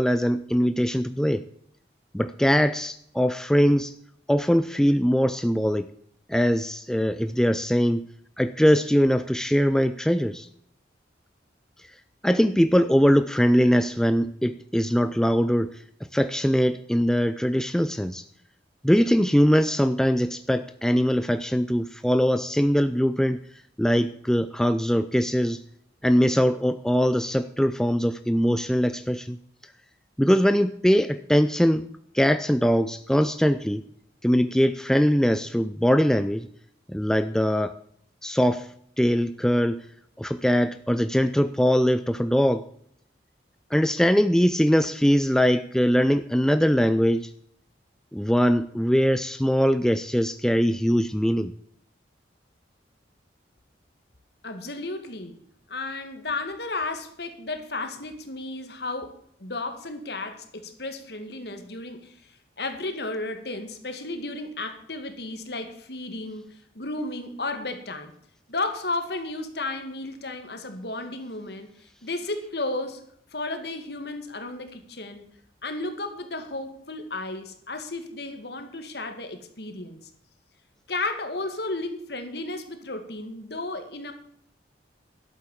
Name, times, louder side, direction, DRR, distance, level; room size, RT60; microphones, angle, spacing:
voice 1, 0.0-1.4 2.1-3.9 4.3-5.9 6.3-8.1 8.4-10.5 12.2-15.8 16.1-18.2 18.8-23.4 23.8-25.6 26.0-29.4 30.2-31.9 32.1-33.9 34.2-36.5 36.9-37.7 38.2-38.7 39.0-39.8 40.2-42.7 43.7-47.3 48.1-51.5, equal, 5° left, 11 dB, 0.4 m, -22 dB
voice 2, 54.4-55.4 55.7-59.1 59.4-68.1 68.5-71.7 72.0-73.0 73.3-75.2 75.6-80.0 80.9-84.1, left 2 dB, 60° left, 7 dB, 2.1 m, -33 dB
12.0 x 8.4 x 7.3 m, 0.69 s
head